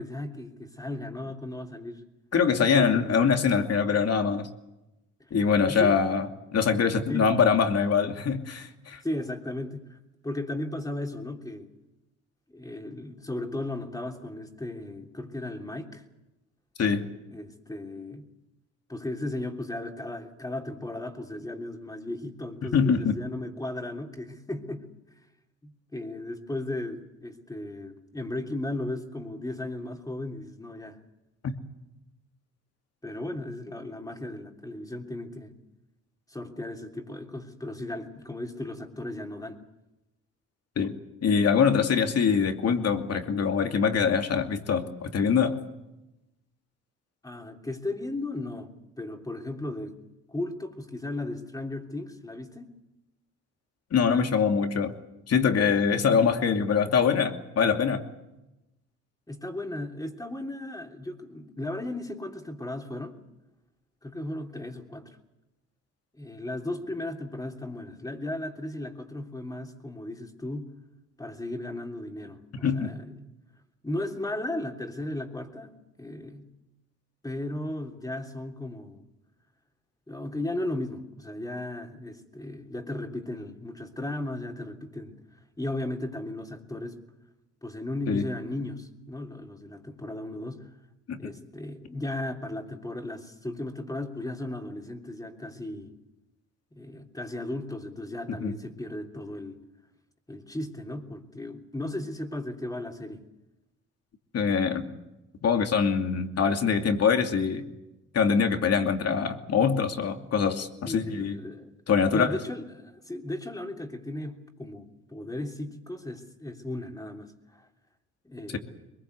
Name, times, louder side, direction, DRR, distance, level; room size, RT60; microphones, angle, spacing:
voice 1, 0.0-2.0 2.7-3.1 5.5-6.0 7.1-7.3 9.0-10.0 10.2-11.7 12.5-16.0 17.3-18.2 18.9-24.9 25.6-31.0 33.0-35.5 36.3-39.6 47.2-48.7 49.0-50.0 50.3-52.7 59.3-63.2 64.0-65.1 66.1-70.8 71.2-73.3 73.8-76.5 77.2-79.0 80.1-85.2 85.6-87.0 87.6-90.7 91.2-95.9 96.7-99.6 100.3-103.2 110.8-111.7 112.1-117.7 118.2-118.6, left 1 dB, 10° left, 3 dB, 3.2 m, -36 dB
voice 2, 2.3-4.5 5.3-6.3 6.5-9.0 16.8-17.1 22.6-23.1 31.4-31.5 40.8-40.9 41.2-45.6 53.9-54.9 55.3-58.0 72.5-72.9 88.1-88.3 91.1-91.3 98.4-98.5 104.3-104.8 105.4-107.6 108.1-111.4 111.9-112.4, left 6 dB, 55° left, 5 dB, 2.7 m, -24 dB
22.5 x 21.5 x 8.1 m, 0.96 s
cardioid pair, 90°, 30 cm